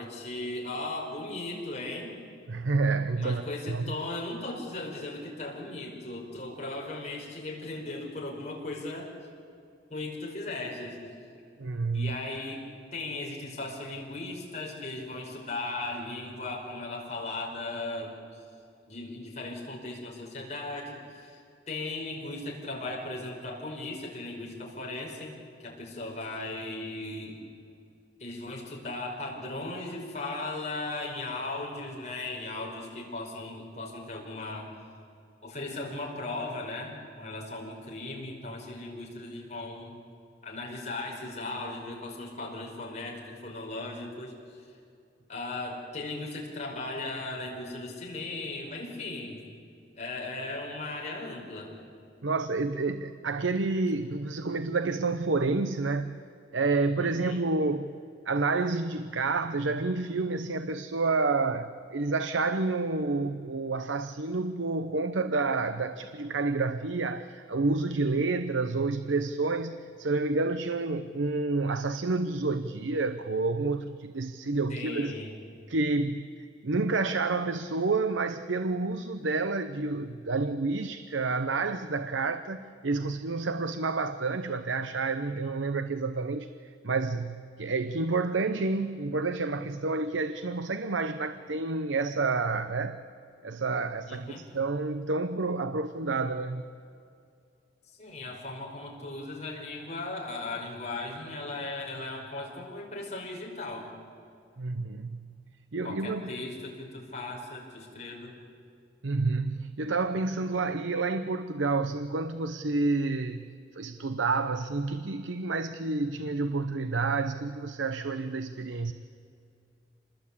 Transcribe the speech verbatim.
parte ah, bonito, hein? Mas com esse Entonação. tom eu não tô dizendo, dizendo que tá bonito. Tô provavelmente te repreendendo por alguma coisa ruim que tu fizeste. E Hum, aí tem, existem sociolinguistas que eles vão estudar a língua como ela é falada de, em diferentes contextos na sociedade. Tem linguista que trabalha, por exemplo, para a polícia, tem linguística forense, que a pessoa vai. Eles vão estudar padrões de fala em áudios, né? Em áudios que possam, possam ter alguma. Oferecer alguma prova, né? Com relação a algum crime. Então, esses linguistas eles vão analisar esses áudios, ver quais são os padrões fonéticos, fonológicos. Ah, tem linguista que trabalha na indústria do cinema, enfim, é, é uma área ampla. Nossa, e- e- aquele. Você comentou da questão forense, né? É, por Uhum. exemplo, análise de cartas, já vi em filme assim, a pessoa. Eles acharem o, o assassino por conta da, da tipo de caligrafia, o uso de letras ou expressões. Se eu não me engano, tinha um, um assassino do Zodíaco, ou algum outro tipo desses serial killers, Sim. que nunca acharam a pessoa, mas pelo uso dela, de, da linguística, a análise da carta, eles conseguiram se aproximar bastante, ou até achar, eu não, eu não lembro aqui exatamente, mas que, é, que importante, hein? Importante, é uma questão ali que a gente não consegue imaginar que tem essa, né? Essa, essa Uhum. questão tão pro- aprofundada, né? Sim, a forma como tu usas a língua, a, a linguagem, ela é, ela é quase como uma impressão digital. Uhum. E, eu- e Qualquer uma, texto que tu faça, tu escreva. Uhum. Eu estava pensando lá, e lá em Portugal, assim, enquanto você estudava, assim, o que, que, que mais que tinha de oportunidades, o que, que você achou ali da experiência?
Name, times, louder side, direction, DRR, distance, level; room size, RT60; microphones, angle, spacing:
voice 1, 0.0-2.1 3.2-9.1 9.9-11.0 11.9-18.2 18.9-21.4 21.7-25.3 25.6-27.4 28.2-34.8 35.4-40.0 40.4-44.7 45.3-49.4 50.0-51.8 57.0-57.4 74.7-75.4 94.1-94.4 98.0-103.9 105.8-108.3, left 2 dB, 35° left, -1 dB, 5.3 m, -37 dB
voice 2, 2.5-3.9 11.6-12.1 52.2-56.1 56.5-57.9 58.2-75.2 75.7-76.3 76.6-86.5 86.8-93.0 93.4-96.6 104.6-105.3 105.7-106.3 109.0-113.5 113.7-118.9, right 3 dB, 80° right, 11 dB, 0.8 m, -29 dB
27.0 x 20.5 x 8.6 m, 2.4 s
head